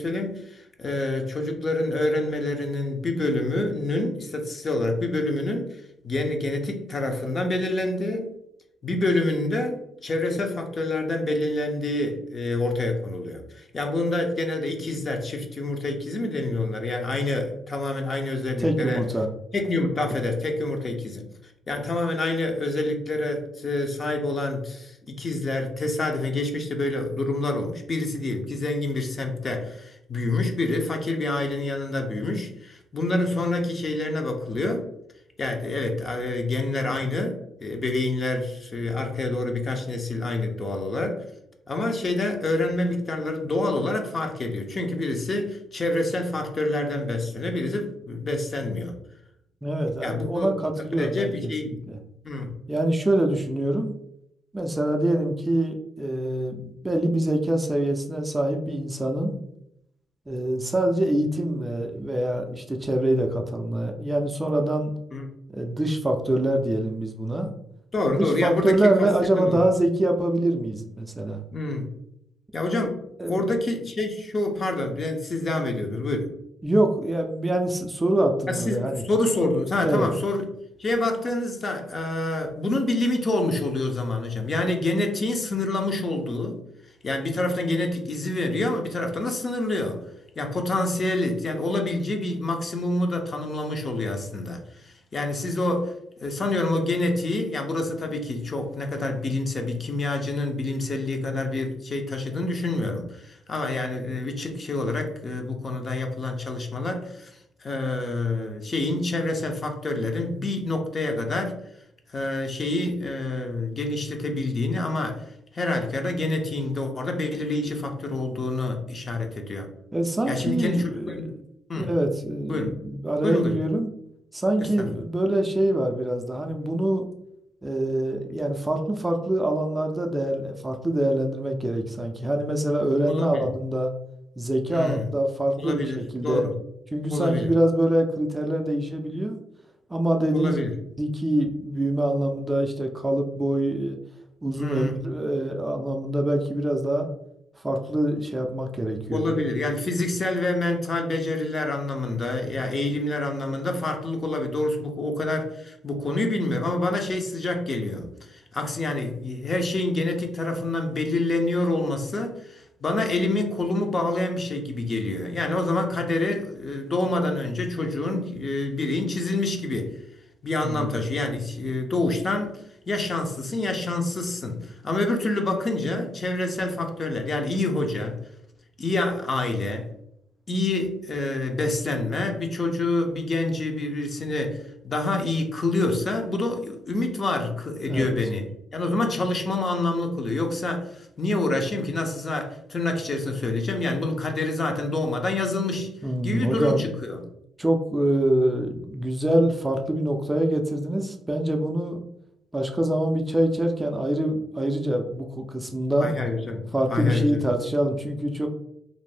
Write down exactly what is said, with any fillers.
söyleyeyim. Ee, çocukların öğrenmelerinin bir bölümünün istatistiksel olarak bir bölümünün gen genetik tarafından belirlendiği, bir bölümünün de çevresel faktörlerden belirlendiği e, ortaya konuluyor. Yani bunda genelde ikizler, çift yumurta ikizi mi deniliyor onlara? Yani aynı, tamamen aynı özelliklere... Tek yumurta. Tek yumurta, affeder, tek yumurta ikizi. Yani tamamen aynı özelliklere sahip olan ikizler, tesadüfen geçmişte böyle durumlar olmuş. Birisi diyelim ki zengin bir semtte büyümüş, biri fakir bir ailenin yanında büyümüş. Bunların sonraki şeylerine bakılıyor. Yani evet, genler aynı, bebeğinler arkaya doğru birkaç nesil aynı doğal olarak. Ama şeyde öğrenme miktarları doğal olarak fark ediyor. Çünkü birisi çevresel faktörlerden besleniyor, birisi beslenmiyor. Evet, yani bu ona katılıyorum. Bir şey. Yani şöyle düşünüyorum. Mesela diyelim ki e, belli bir zeka seviyesine sahip bir insanın e, sadece eğitimle veya işte çevreyi de katanla, yani sonradan e, dış faktörler diyelim biz buna. Doğru, dış doğru. faktörlerle yani acaba mi? daha zeki yapabilir miyiz mesela? Hmm. Ya hocam evet. Oradaki şey şu, pardon, yani siz devam ediyorsunuz, buyurun. Yok yani soru attım. Ya siz yani. soru sordunuz. Ha evet. Tamam, soru. Şeye baktığınızda e, bunun bir limiti olmuş oluyor o zaman hocam. Yani genetiğin sınırlamış olduğu, yani bir taraftan genetik izi veriyor ama bir taraftan da sınırlıyor. Yani potansiyeli, yani olabileceği bir maksimumu da tanımlamış oluyor aslında. Yani siz o e, sanıyorum o genetiği, yani burası tabii ki çok ne kadar bilimsel, bir kimyacının bilimselliği kadar bir şey taşıdığını düşünmüyorum. Ama yani e, bir çık şey olarak e, bu konuda yapılan çalışmalar Ee, şeyin çevresel faktörlerin bir noktaya kadar e, şeyi e, genişletebildiğini ama her halükarda genetiğinde orada belirleyici faktör olduğunu işaret ediyor. E, sanki, yani şimdi kendi evet, buyurun. Araya giriyorum. Sanki böyle şey var biraz da, hani bunu e, yani farklı farklı alanlarda değer, farklı değerlendirmek gerek sanki. Hani mesela öğrenme Olabilir. alanında, zeka hmm. alanında farklı Olabilir. bir şekilde. Doğru. Çünkü Olabilir. sanki biraz böyle kriterler değişebiliyor. Ama dediğiniz ki büyüme anlamında, işte kalıp, boy, uzun ömür e, anlamında belki biraz daha farklı şey yapmak gerekiyor. Olabilir. Yani fiziksel ve mental beceriler anlamında, ya yani eğilimler anlamında farklılık olabilir. Doğrusu bu, o kadar bu konuyu bilmiyorum ama bana şey sıcak geliyor. Aksi yani her şeyin genetik tarafından belirleniyor olması bana elimi kolumu bağlayan bir şey gibi geliyor. Yani o zaman kaderi doğmadan önce çocuğun bireyin çizilmiş gibi bir anlam taşıyor. Yani doğuştan ya şanslısın ya şanssızsın. Ama öbür türlü bakınca çevresel faktörler, yani iyi hoca, iyi aile, iyi e, beslenme bir çocuğu, bir genci, birisini daha iyi kılıyorsa bu da ümit var ediyor evet. beni. Yani o zaman çalışmamı anlamlı kılıyor. Yoksa niye uğraşayım ki, nasılsa tırnak içerisinde söyleyeceğim. Yani bunun kaderi zaten doğmadan yazılmış gibi bir durum çıkıyor. Çok e, güzel, farklı bir noktaya getirdiniz. Bence bunu başka zaman bir çay içerken ayrı ayrıca bu kısmında Aynen. farklı Aynen. bir şeyi tartışalım. Çünkü çok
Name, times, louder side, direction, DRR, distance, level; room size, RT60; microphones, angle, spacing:
voice 1, 0.0-8.3 8.8-19.0 19.5-21.2 21.7-34.9 35.4-41.2 41.7-49.0 50.0-50.6 51.0-51.8 52.2-52.5 65.1-65.3 67.9-69.6 71.5-71.9 72.5-76.3 78.5-80.5 80.8-86.6 87.0-90.0 90.4-95.9 96.2-111.6 112.1-115.2 115.5-119.7 120.3-121.3 121.7-121.9 122.5-122.8 123.2-123.6 124.6-124.9 133.1-133.5 134.7-135.1 135.6-136.5 137.1-137.5 140.3-140.7 144.5-145.0 149.1-169.9 170.4-178.2 178.8-179.9 180.5-195.9 196.2-197.2 206.0-207.4, left 2 dB, 35° left, 4 dB, 0.5 m, -27 dB
voice 2, 18.6-19.3 49.6-52.0 52.7-53.9 54.5-59.4 60.3-64.9 65.5-67.5 68.1-71.4 73.2-73.5 76.6-79.0 79.8-80.1 119.9-121.2 121.8-123.9 124.3-127.1 127.6-133.9 134.4-136.4 136.9-139.4 139.9-140.6 141.0-144.0 144.4-147.1 147.6-149.4 170.6-171.0 187.9-188.1 196.0-196.9 197.6-202.0 202.5-206.1 206.7-208.5, right 1 dB, 15° right, 3 dB, 0.4 m, -25 dB
2.5 x 2.0 x 3.3 m, 0.77 s
cardioid pair, 90°, 0 cm